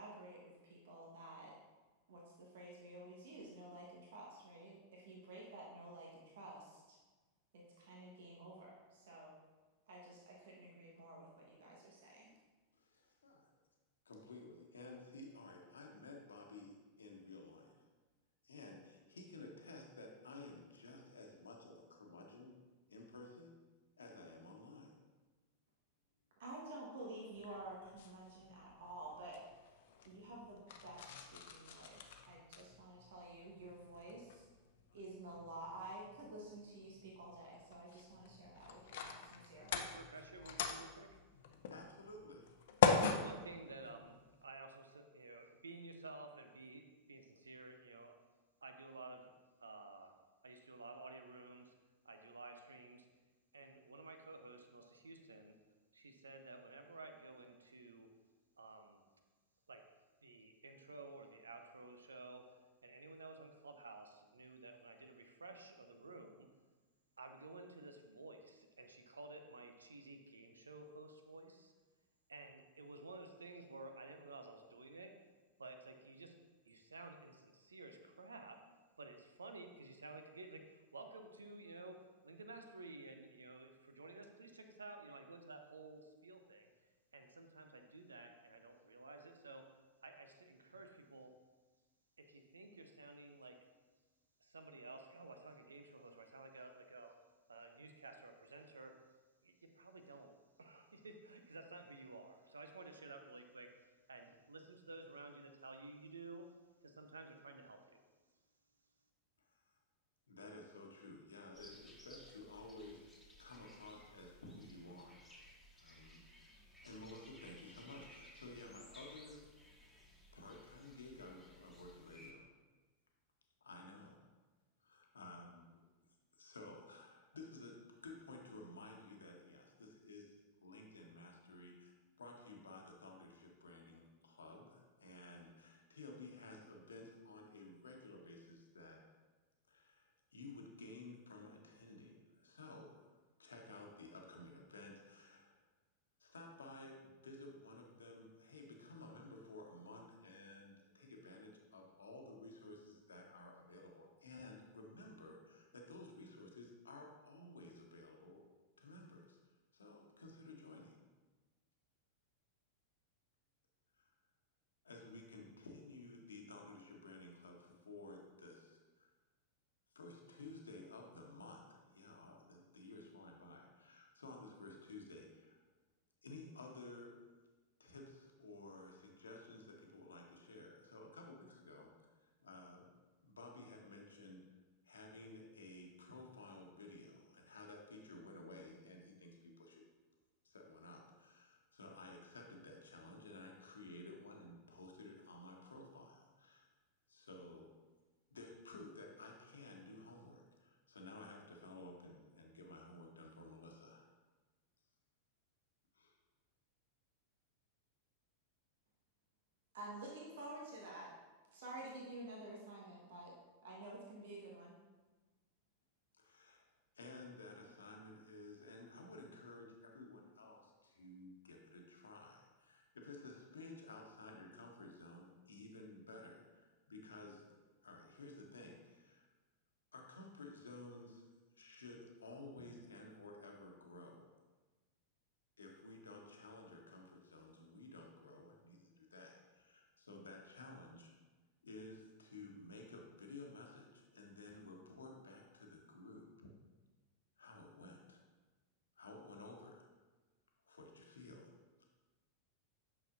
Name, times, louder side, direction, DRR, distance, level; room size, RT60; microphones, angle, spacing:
voice 1, 0.0-1.5 2.1-7.0 7.5-9.3 9.9-12.3 26.4-29.4 30.0-34.4 34.9-39.7 209.7-211.1 211.5-213.3 213.6-214.8, right 1 dB, 60° right, -2 dB, 1.3 m, -51 dB
voice 2, 12.7-13.5 14.0-17.8 18.4-22.5 22.9-23.5 24.0-25.0 39.5-39.6 41.4-42.6 109.4-109.6 110.3-113.1 113.4-115.5 115.8-116.2 116.8-119.4 120.3-122.5 123.6-124.3 124.8-125.8 126.4-139.0 139.7-143.1 143.4-145.7 146.2-158.4 158.8-159.4 159.7-160.9 163.9-164.1 164.8-169.1 169.9-175.6 176.2-177.1 177.8-184.4 184.8-189.8 190.4-196.7 197.1-197.7 198.3-204.1 205.9-206.2 216.2-216.6 216.9-229.3 229.9-231.3 231.6-234.4 235.6-241.1 241.6-246.3 247.4-248.2 249.0-249.8 250.6-251.9, left 2 dB, 70° left, 2 dB, 1.1 m, -55 dB
sound 1, 27.4-44.4, left 6 dB, 55° left, 0.6 m, -42 dB
voice 3, 39.7-41.1 42.8-48.1 48.6-49.3 49.6-50.2 50.4-51.7 52.0-53.1 53.5-55.5 55.9-58.1 58.6-59.0 59.7-59.8 60.2-62.4 62.8-66.5 67.2-71.7 72.3-75.1 75.6-76.4 76.7-78.6 79.0-81.9 82.2-86.7 87.1-89.6 90.0-91.3 92.2-93.6 94.4-97.1 97.5-98.9 99.4-100.3 100.6-103.7 104.1-106.5 106.8-108.0, right 3 dB, 75° right, 7 dB, 0.7 m, -54 dB
sound 2, 111.5-122.3, left 1 dB, ahead, 1.6 m, -61 dB
9.0 x 6.1 x 2.6 m, 1.3 s
figure-of-eight pair, 90°, 0 cm